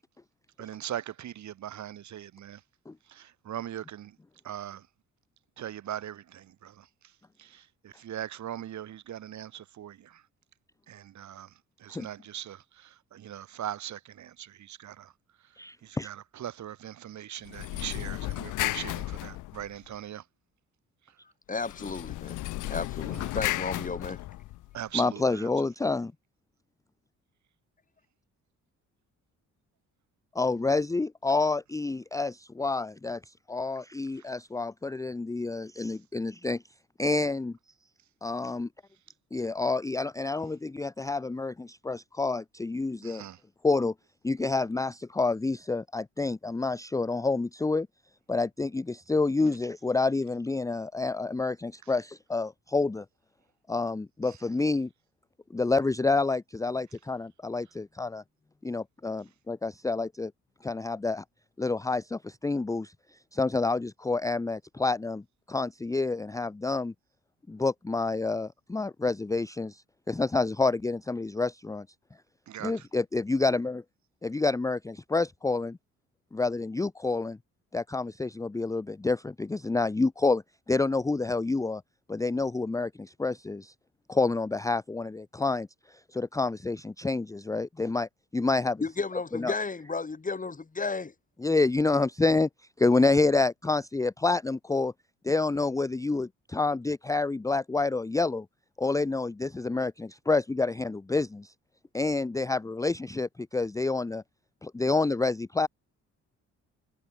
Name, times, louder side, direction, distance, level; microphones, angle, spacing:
voice 1, 0.6-2.6 3.0-4.2 4.4-4.9 5.6-10.3 10.9-15.1 15.4-20.3 21.1-21.2 23.0-23.3 24.7-25.5 34.2-34.3 43.0-43.4 54.2-54.4 72.5-72.9, right 11 dB, 70° right, 4.2 m, -40 dB
voice 2, 15.6-16.1 24.9-26.1 30.4-33.2 33.5-36.6 37.0-37.5 38.2-38.7 39.3-43.2 43.6-43.9 44.2-47.9 48.3-53.0 53.7-54.9 55.5-58.2 58.6-60.3 60.6-61.2 61.6-62.9 63.3-65.2 65.5-66.9 67.5-69.7 70.1-71.8 72.6-73.8 74.2-75.8 76.3-77.4 77.7-80.4 80.7-81.8 82.1-82.9 83.2-83.7 84.1-85.7 86.1-88.8 89.3-89.5 91.4-92.5 92.8-94.9 95.3-98.4 98.8-101.5 101.9-104.2 104.6-105.7, left 3 dB, 10° left, 0.6 m, -28 dB
sound 1, 17.4-20.0 21.6-24.8, left 17 dB, 90° left, 1.3 m, -34 dB
voice 3, 21.5-22.4 22.7-24.2 88.8-91.1, left 4 dB, 25° left, 3.5 m, -33 dB
cardioid pair, 90°, 30 cm